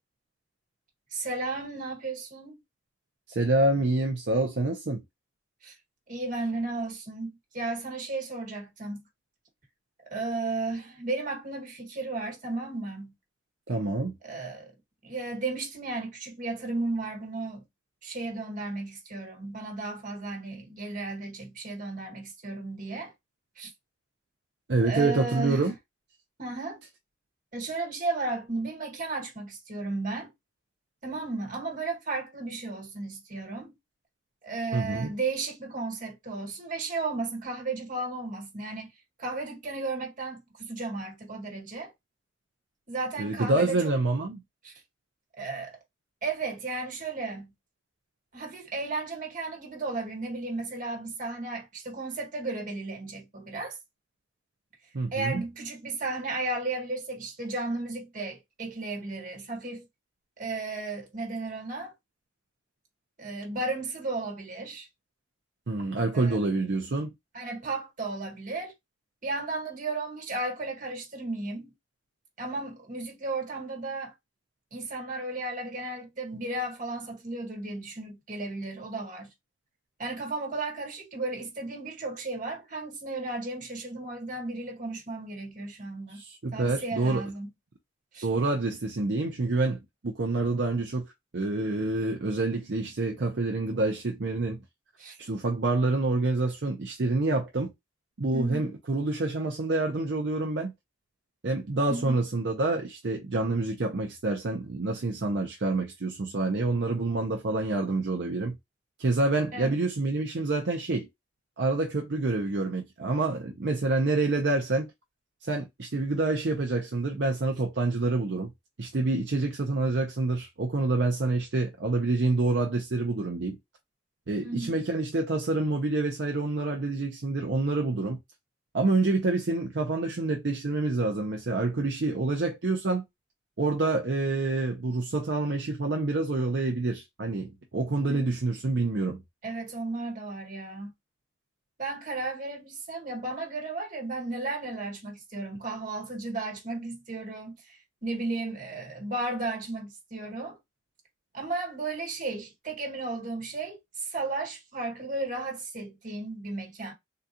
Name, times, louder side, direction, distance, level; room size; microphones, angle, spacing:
voice 1, 1.1-2.5 5.6-5.7 6.1-9.0 10.1-13.1 14.2-14.6 15.0-17.6 18.0-23.1 23.6-23.7 24.8-25.6 26.4-26.8 27.5-30.3 31.0-33.7 34.4-38.9 39.2-41.9 42.9-43.8 44.6-44.7 45.4-45.8 46.2-47.5 48.3-53.8 55.1-59.8 60.4-61.9 63.2-64.9 66.1-66.4 67.3-68.7 69.2-71.7 72.4-74.1 74.7-79.3 80.0-86.2 86.5-87.5 88.1-88.3 95.0-95.1 98.3-98.6 101.9-102.2 109.5-109.8 124.4-124.7 138.1-138.3 139.4-140.9 141.8-150.6 151.3-156.9, right 3 dB, 45° right, 1.6 m, -34 dB
voice 2, 3.3-5.0 13.7-14.2 24.7-25.7 34.7-35.1 43.2-44.4 54.9-55.4 65.7-67.1 86.1-87.3 88.2-94.6 95.2-97.7 98.2-100.7 101.4-108.6 109.0-111.1 111.6-114.9 115.4-118.5 118.8-123.6 124.3-128.2 128.7-133.0 133.6-139.2, right 2 dB, 65° right, 0.6 m, -27 dB
3.9 x 2.4 x 2.8 m
head